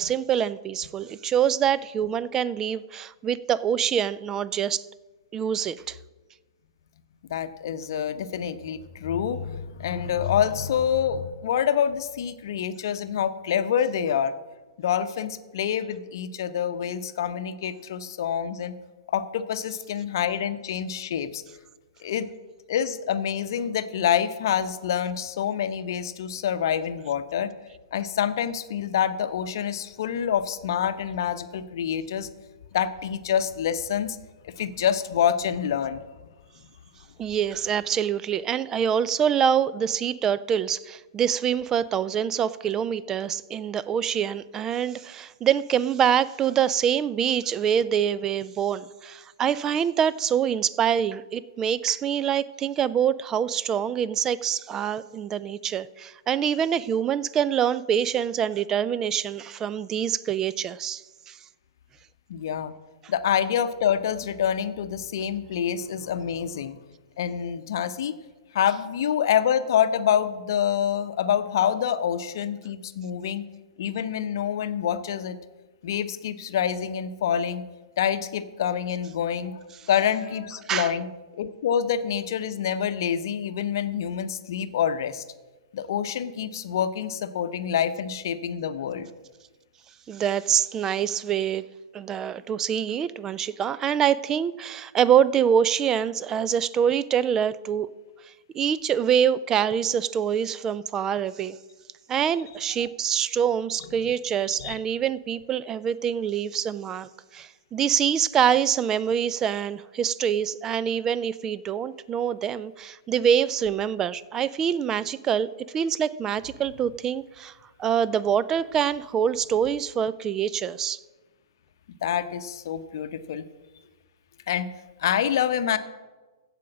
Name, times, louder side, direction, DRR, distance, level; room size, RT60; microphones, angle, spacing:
voice 1, 0.0-4.8 5.3-6.0 37.2-61.4 80.7-80.9 90.1-91.7 91.9-97.9 98.5-101.6 102.1-115.5 115.7-117.5 117.8-121.0, right 8 dB, 20° right, 18 dB, 0.4 m, -25 dB
voice 2, 7.3-14.3 14.8-18.7 19.1-21.4 22.0-22.3 22.7-27.5 27.9-32.3 32.7-34.2 34.4-36.0 62.3-62.7 63.1-66.8 67.2-68.2 68.5-73.4 73.8-75.4 75.8-77.6 78.0-79.6 79.9-81.1 81.4-85.2 85.7-89.1 102.8-102.9 104.6-104.7 122.0-123.4 124.5-124.7 125.0-125.8, left 9 dB, 50° left, 11 dB, 0.7 m, -26 dB
15.0 x 5.1 x 7.2 m, 1.2 s
figure-of-eight pair, 110°, 3 cm